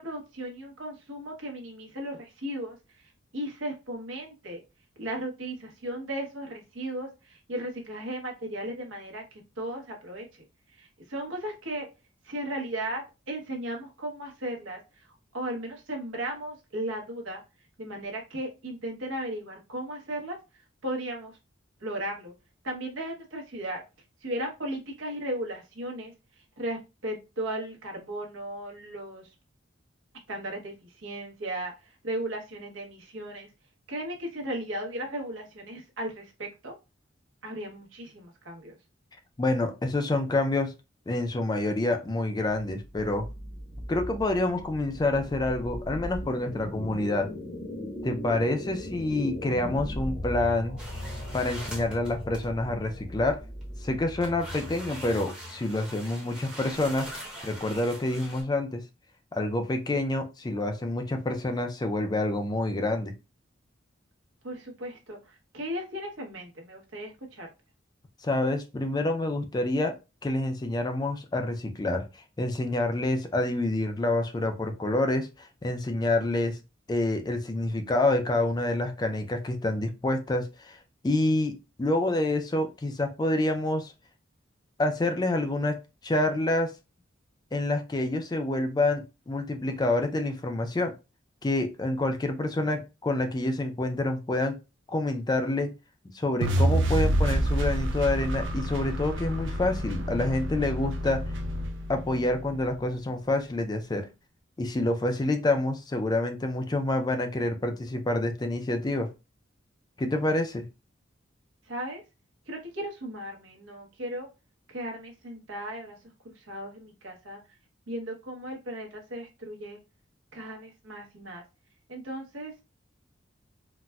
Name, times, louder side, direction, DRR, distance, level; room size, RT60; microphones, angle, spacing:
voice 1, 0.0-4.6 5.0-11.9 12.2-17.4 17.8-21.4 21.8-22.3 22.6-23.8 24.2-29.3 30.3-33.5 33.9-36.7 37.4-38.8 64.4-67.5 111.6-112.0 112.5-114.3 114.7-116.0 116.2-117.4 117.9-119.8 120.3-121.4 121.9-122.5, right 1 dB, 85° right, 0 dB, 1.0 m, -36 dB
voice 2, 39.4-40.7 41.1-43.3 43.9-47.3 48.0-50.8 51.3-53.4 53.8-57.1 57.4-58.8 59.3-63.1 68.2-69.9 70.2-72.0 72.4-76.6 76.9-80.8 81.0-83.9 84.8-86.7 87.5-90.9 91.4-94.6 94.9-95.7 96.1-101.2 101.9-104.1 104.6-109.1 110.0-110.7, left 2 dB, 20° left, 6 dB, 0.4 m, -27 dB
sound 1, 42.8-55.7, left 1 dB, 60° left, 1.0 m, -38 dB
sound 2, 50.8-52.5 53.2-53.6 54.2-58.4, right 1 dB, 5° right, 0.7 m, -43 dB
sound 3, 96.4-102.6, right 1 dB, 70° right, 0.4 m, -28 dB
4.0 x 2.2 x 2.2 m, 0.27 s
head